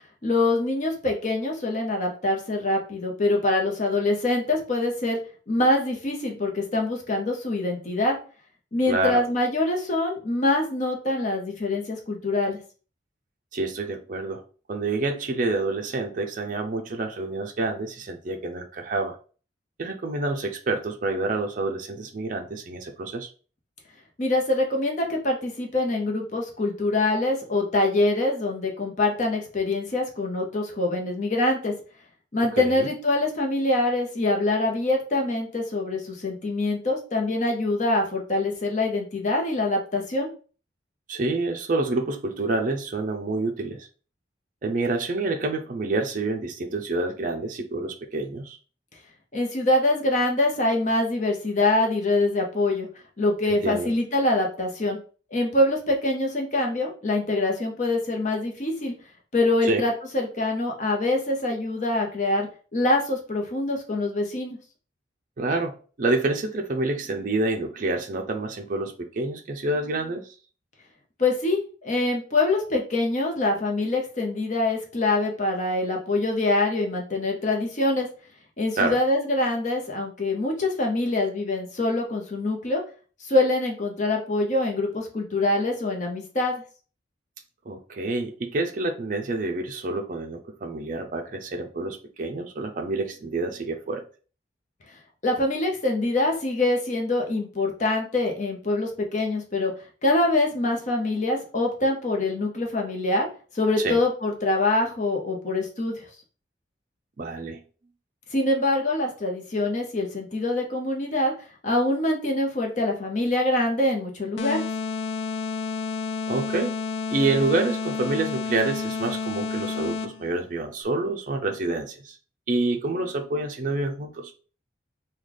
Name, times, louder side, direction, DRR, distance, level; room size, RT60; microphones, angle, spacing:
voice 1, 0.2-5.2 5.5-8.2 8.7-12.6 24.2-31.7 32.3-40.3 49.3-52.9 53.2-55.0 55.3-58.9 59.3-64.6 71.2-78.1 78.6-82.8 83.2-86.6 95.2-99.7 100.0-103.3 103.5-105.9 108.3-111.3 111.6-114.7, left 2 dB, 40° left, 1 dB, 0.8 m, -24 dB
voice 2, 8.9-9.2 13.5-14.4 14.7-19.2 19.8-23.3 32.5-32.9 41.1-43.9 44.6-48.6 53.6-53.9 59.7-59.8 65.4-70.3 78.8-79.0 87.7-94.0 103.8-104.0 107.2-107.6 116.3-116.7 117.1-122.2 122.5-124.3, right 2 dB, 45° right, 3 dB, 0.4 m, -27 dB
sound 1, 114.4-120.3, left 4 dB, 85° left, 0.3 m, -30 dB
3.2 x 2.3 x 3.8 m, 0.38 s
head